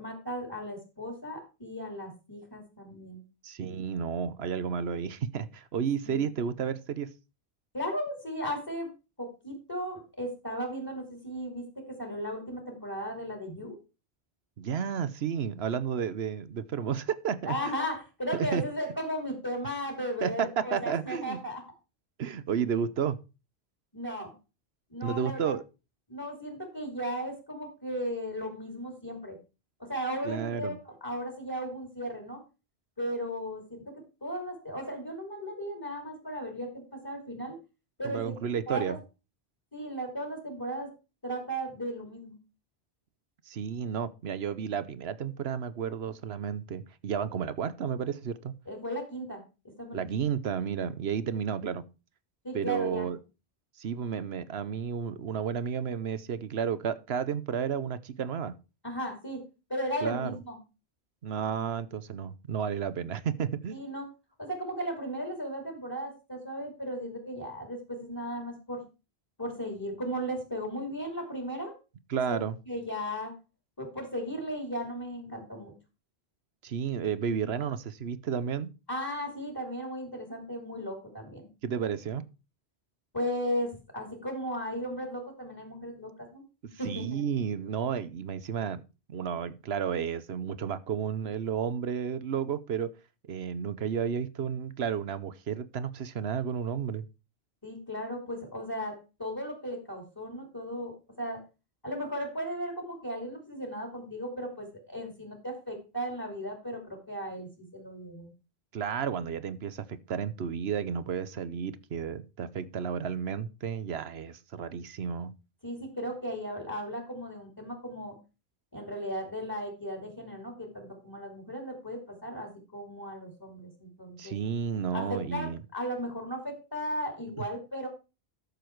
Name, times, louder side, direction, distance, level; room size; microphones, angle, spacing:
voice 1, 0.0-3.2 6.0-6.2 7.7-8.9 9.2-11.6 12.0-13.7 17.5-21.6 23.9-24.3 24.9-25.4 26.1-29.4 29.8-32.4 33.0-33.8 34.2-37.6 38.0-38.3 38.7-39.0 39.7-40.9 41.2-42.4 48.7-49.4 49.8-50.2 52.4-53.1 58.8-59.4 59.7-60.6 63.7-64.0 64.4-68.8 69.4-71.7 72.3-73.3 73.8-75.7 78.9-81.5 83.1-86.4 86.8-87.2 97.6-101.4 101.8-108.3 115.6-118.1 118.7-124.3 124.9-127.9, equal, 20° left, 3.0 m, -36 dB
voice 2, 3.4-7.1 14.6-17.7 18.3-18.6 20.2-21.4 22.2-23.2 25.0-25.6 30.2-30.8 38.0-39.0 43.5-48.5 49.9-51.8 52.5-53.2 53.8-58.6 60.0-60.4 61.2-63.8 72.1-72.6 76.6-78.7 81.6-82.2 86.8-88.8 89.1-92.9 93.2-97.0 108.7-115.3 124.2-125.6, right 7 dB, 75° right, 1.1 m, -32 dB
13.0 x 6.9 x 4.6 m
omnidirectional pair, 1.1 m